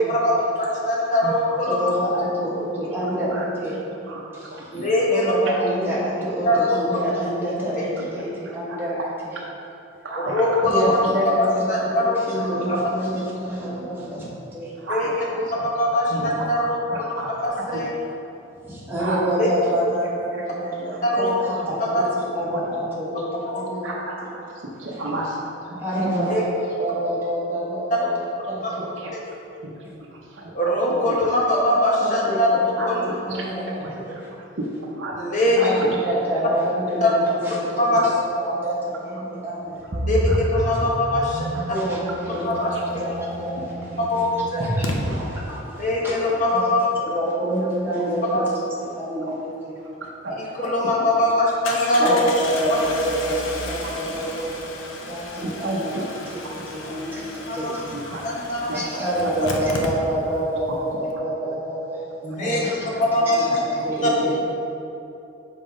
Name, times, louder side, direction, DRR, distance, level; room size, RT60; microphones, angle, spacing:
voice 1, 0.1-0.4 1.7-3.8 4.3-4.7 5.1-9.1 10.7-11.6 12.0-14.2 14.5-14.7 18.7-23.9 24.2-24.3 25.8-28.1 28.5-28.9 32.2-34.3 35.5-40.3 41.5-44.2 44.6-45.9 46.5-49.8 52.0-55.9 56.3-58.0 58.7-62.0 62.4-62.9 63.2-64.4, right 1 dB, 10° right, -8 dB, 1.3 m, -28 dB
voice 2, 0.6-1.9 4.7-5.3 6.4-6.6 6.9-7.0 10.2-10.8 11.4-12.2 14.9-15.1 15.6-16.8 17.1-17.9 19.4-19.5 21.0-21.3 21.9-22.0 23.5-23.6 26.3-26.4 27.9-28.0 30.5-32.5 32.9-33.0 35.2-35.8 37.0-37.1 37.8-38.0 40.1-41.4 42.4-42.7 44.0-44.6 45.8-46.8 48.3-48.4 50.6-52.2 57.4-57.6 58.2-58.7 62.2-62.6 63.0-63.6 64.0-64.1, left 1 dB, 40° left, -4 dB, 1.2 m, -21 dB
voice 3, 1.2-1.6 3.3-3.4 4.1-4.9 8.4-9.0 10.0-10.9 14.8-16.5 16.9-17.3 17.6-17.8 19.0-19.4 21.6-21.8 22.5-22.6 23.8-26.3 29.0-29.1 29.6-30.5 30.9-31.2 32.8-33.5 33.8-36.0 38.5-38.6 39.9-40.0 40.3-40.6 41.1-41.2 42.1-42.2 42.7-42.9 45.1-45.2 49.3-49.4 50.0-50.3 50.6-51.1 55.4-56.1 56.4-56.5 57.9-58.2 58.7-59.3 61.1-61.2 62.8-63.0 63.6-63.8, right 2 dB, 75° right, -3 dB, 0.8 m, -32 dB
sound 1, 39.9-45.9, right 1 dB, 35° right, 0.6 m, -29 dB
Engine starting, 43.3-43.4 44.8-45.0 50.0-50.1 50.5-50.6 51.6-60.5 60.7-60.8 61.0-61.1, left 2 dB, 90° left, 0.7 m, -33 dB
5.5 x 4.1 x 5.1 m, 2.7 s
head